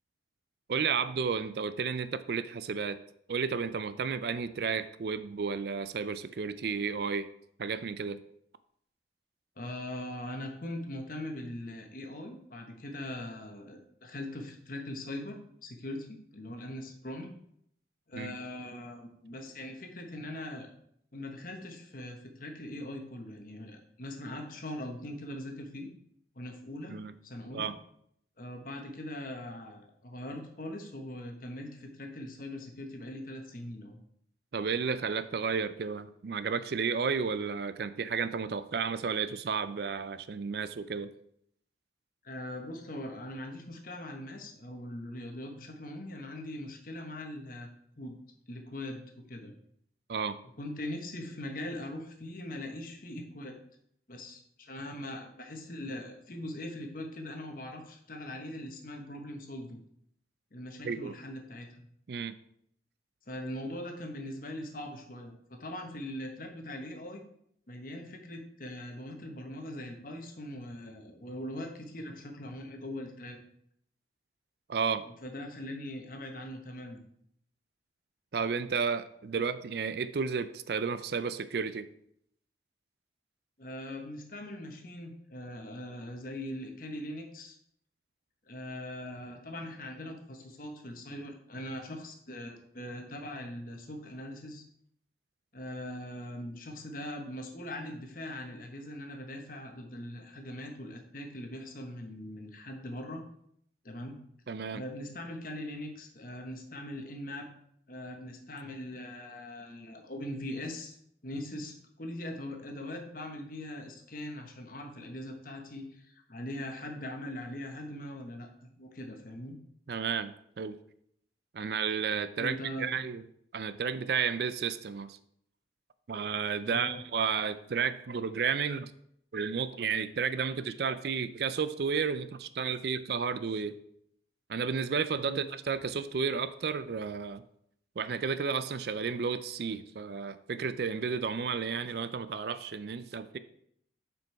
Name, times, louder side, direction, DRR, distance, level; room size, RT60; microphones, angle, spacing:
voice 1, 0.7-3.0 3.3-7.3 7.6-8.2 18.1-18.3 26.9-27.1 27.5-27.7 34.5-41.1 50.1-50.4 60.8-61.1 62.1-62.3 74.7-75.0 78.3-81.9 104.5-104.8 119.9-120.8 121.5-123.2 123.5-125.2 126.1-128.9 129.3-133.8 134.5-137.4 138.0-143.4, right 5 dB, 55° right, 13 dB, 0.4 m, -32 dB
voice 2, 9.6-17.3 18.1-20.7 21.1-25.9 26.3-27.0 27.2-27.7 28.4-34.0 42.2-47.7 48.0-48.2 48.5-49.5 50.6-53.5 54.1-59.8 60.5-61.9 63.3-67.2 67.7-73.4 75.2-77.0 79.3-79.4 83.6-87.5 88.5-94.6 95.5-103.2 103.8-104.2 104.7-107.5 107.9-110.9 111.2-119.6 122.4-123.0 126.6-127.0 135.2-135.4, left 1 dB, 45° left, 4 dB, 1.1 m, -41 dB
7.5 x 5.2 x 4.6 m, 0.69 s
head